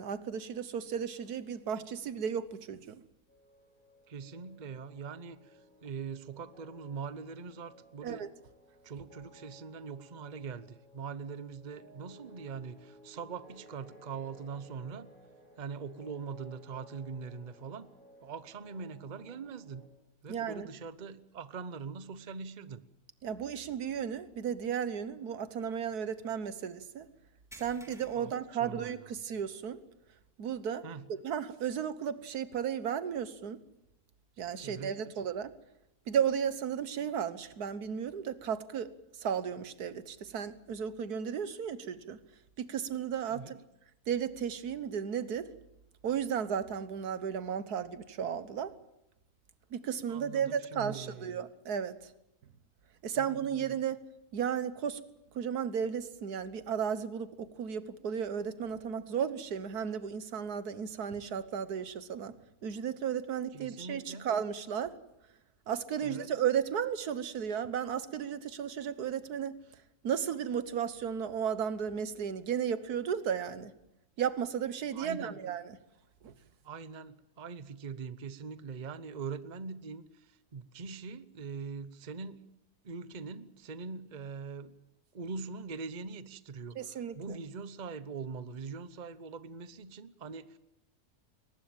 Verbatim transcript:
Arkadaşıyla sosyalleşeceği bir bahçesi bile yok bu çocuğun. Kesinlikle ya. Yani e, sokaklarımız, mahallelerimiz artık böyle Evet. çoluk çocuk sesinden yoksun hale geldi. Mahallelerimizde nasıldı yani? Sabah bir çıkardık kahvaltıdan sonra. Yani okul olmadığında, tatil günlerinde falan. Akşam yemeğine kadar gelmezdin. Ve böyle Yani dışarıda akranlarınla sosyalleşirdin. ya bu işin bir yönü, bir de diğer yönü bu atanamayan öğretmen meselesi. Sen bir de oradan Ah sorma kadroyu ya. kısıyorsun. Burada Heh, ha, özel okula şey parayı vermiyorsun. Yani şey evet. devlet olarak. Bir de oraya sanırım şey varmış, ben bilmiyorum da katkı sağlıyormuş devlet. İşte sen özel okula gönderiyorsun ya çocuğu. Bir kısmını da artık Evet. devlet teşviği midir nedir? O yüzden zaten bunlar böyle mantar gibi çoğaldılar. Bir kısmını da Anladım devlet şimdi olayı. karşılıyor. Evet. E sen bunun Anladım. yerine yani koskocaman devletsin, yani bir arazi bulup okul yapıp oraya öğretmen atamak zor bir şey mi? Hem de bu insanlar da insani şartlarda yaşasalar. Ücretli öğretmenlik diye bir şey Kesinlikle. çıkarmışlar. Asgari ücrete Evet. öğretmen mi çalışır ya? Ben asgari ücrete çalışacak öğretmeni nasıl bir motivasyonla o adam da mesleğini gene yapıyordur da yani. Yapmasa da bir şey diyemem Aynen. yani. Aynen aynı fikirdeyim kesinlikle. Yani öğretmen dediğin kişi e, senin ülkenin, senin e, ulusunun geleceğini yetiştiriyor. Bu Kesinlikle. vizyon sahibi olmalı. Vizyon sahibi olabilmesi için hani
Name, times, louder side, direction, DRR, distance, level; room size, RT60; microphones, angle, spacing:
voice 1, 0.0-3.0 8.0-8.3 20.3-20.7 23.2-27.1 27.6-29.8 30.4-30.8 31.1-33.6 34.4-35.5 36.1-42.2 42.6-43.6 44.1-45.5 46.0-48.7 49.7-52.1 53.0-54.0 54.3-55.0 55.3-62.4 62.6-64.9 65.7-69.6 70.0-73.7 74.2-75.8 76.2-76.3 86.8-87.4, right 8 dB, 80° right, 14 dB, 1.7 m, -34 dB
sound 1, 3.3-19.9, equal, 30° left, 6.6 m, -58 dB
voice 2, 4.1-8.2 8.8-15.1 15.6-17.9 18.2-19.9 20.2-22.8 28.1-28.3 28.6-28.9 30.8-31.0 34.6-35.1 43.3-43.6 50.1-51.3 53.2-53.3 63.5-64.3 66.0-66.3 74.9-75.4 76.6-82.4 82.8-84.7 85.1-90.6, right 5 dB, 35° right, 14 dB, 0.9 m, -42 dB
sound 2, 27.5-29.4 29.7-29.9 30.4-30.5 32.2-32.3, equal, ahead, 2.3 m, -56 dB
22.5 x 20.0 x 8.8 m, 0.86 s
omnidirectional pair, 1.6 m